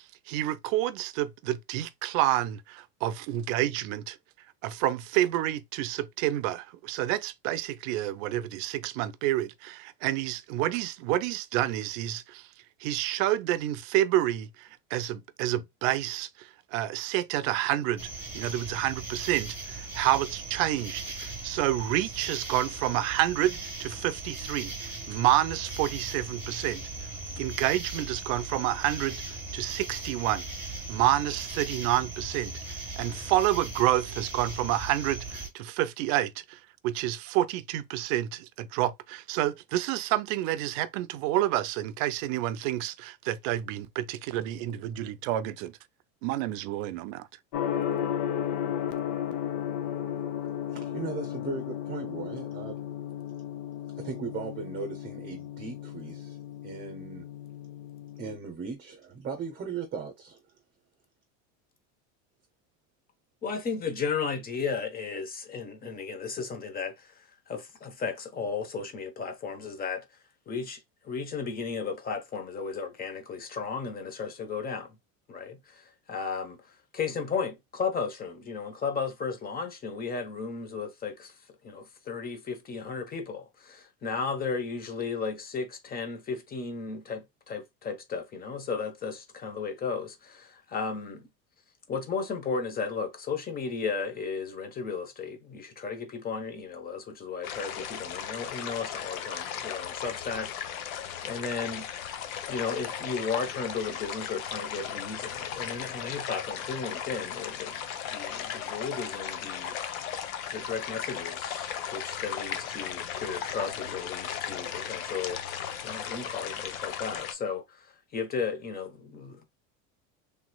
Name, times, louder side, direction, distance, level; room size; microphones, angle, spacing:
voice 1, 0.0-4.2 4.6-12.5 12.8-18.1 18.3-26.9 27.4-30.5 30.9-45.8 46.2-47.3, right 14 dB, 70° right, 0.6 m, -29 dB
sound 1, 18.0-35.5, right 2 dB, 5° right, 1.4 m, -39 dB
Gong, 47.5-58.4, left 10 dB, 50° left, 0.7 m, -34 dB
voice 2, 50.7-52.8 54.0-56.4 56.6-57.3 58.2-60.4, right 5 dB, 25° right, 0.8 m, -37 dB
voice 3, 63.4-70.2 70.5-75.0 75.3-91.3 91.9-101.9 102.5-109.9 110.5-119.4, left 5 dB, 20° left, 0.9 m, -35 dB
sound 2, 97.4-117.3, left 9 dB, 85° left, 0.7 m, -36 dB
3.4 x 2.9 x 2.2 m
supercardioid pair, 125°, 40 cm